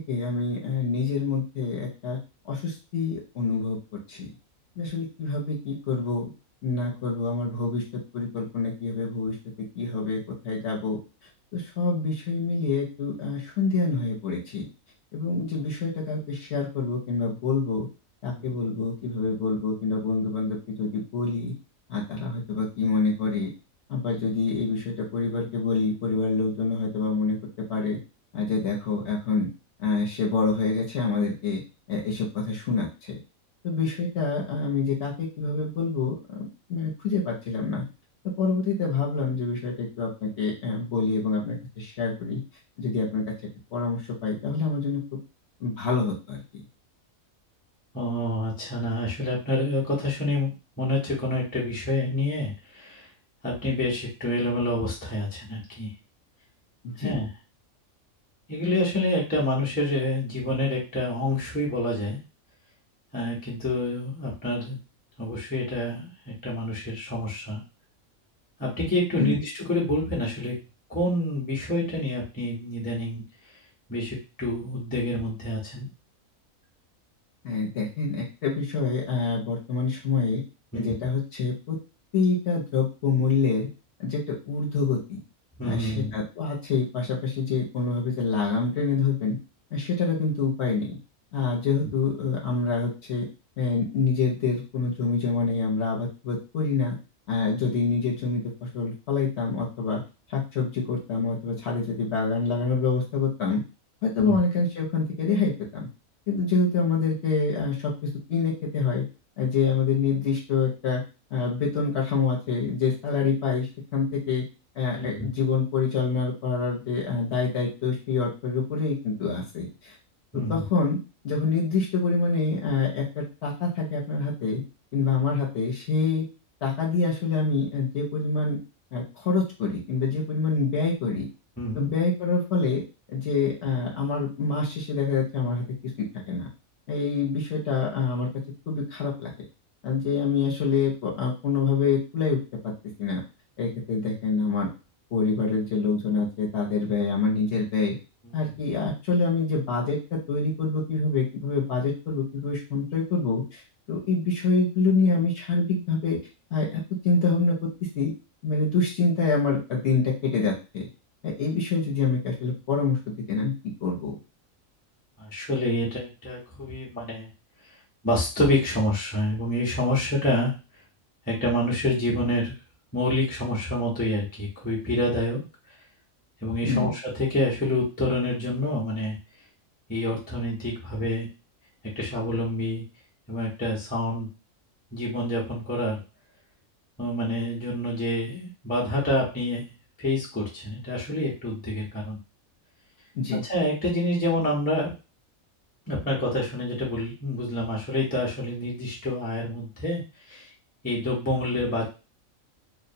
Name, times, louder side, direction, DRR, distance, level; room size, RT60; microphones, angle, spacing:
voice 1, 0.1-2.2 2.5-4.3 4.8-6.3 6.6-9.3 9.7-11.0 11.5-14.7 15.1-17.9 18.2-21.5 21.9-23.5 23.9-27.4 27.7-28.0 28.3-29.5 29.8-31.6 31.9-33.2 33.6-37.8 38.4-42.4 42.8-43.2 43.7-45.2 45.6-46.4 56.8-57.1 69.2-69.4 77.4-80.4 80.7-81.8 82.1-83.7 84.0-85.2 85.6-89.4 89.7-90.9 91.3-93.3 93.6-97.0 97.3-100.0 100.3-103.6 104.0-105.9 106.3-109.0 109.4-111.0 111.3-114.4 114.8-120.0 120.5-121.0 121.2-124.6 124.9-126.2 126.6-128.6 128.9-131.3 131.7-132.8 133.1-135.7 136.0-136.5 136.9-138.3 138.7-139.3 139.8-142.4 143.0-143.2 143.6-144.7 145.1-148.0 148.3-153.6 153.9-156.2 156.5-158.1 158.4-160.9 161.2-163.0 163.3-163.5 163.8-164.1 176.6-176.9 193.1-193.4, left 4 dB, 60° left, -2 dB, 0.9 m, -26 dB
voice 2, 47.9-53.1 53.4-55.9 57.0-57.3 58.5-62.2 63.1-64.8 65.2-67.6 68.6-70.6 70.9-73.2 73.9-75.9 80.7-81.0 85.6-86.2 104.2-104.4 114.9-115.3 120.3-120.7 131.6-131.9 148.3-148.4 165.2-167.3 168.0-170.5 171.3-172.5 172.9-175.4 176.4-179.2 179.9-181.3 182.0-182.8 183.3-184.3 184.9-186.0 187.0-189.7 190.0-192.2 193.4-194.9 195.9-200.0 200.3-200.5 200.8-201.9, left 1 dB, 10° left, -4 dB, 0.5 m, -27 dB
2.4 x 2.1 x 2.6 m, 0.31 s
omnidirectional pair, 1.4 m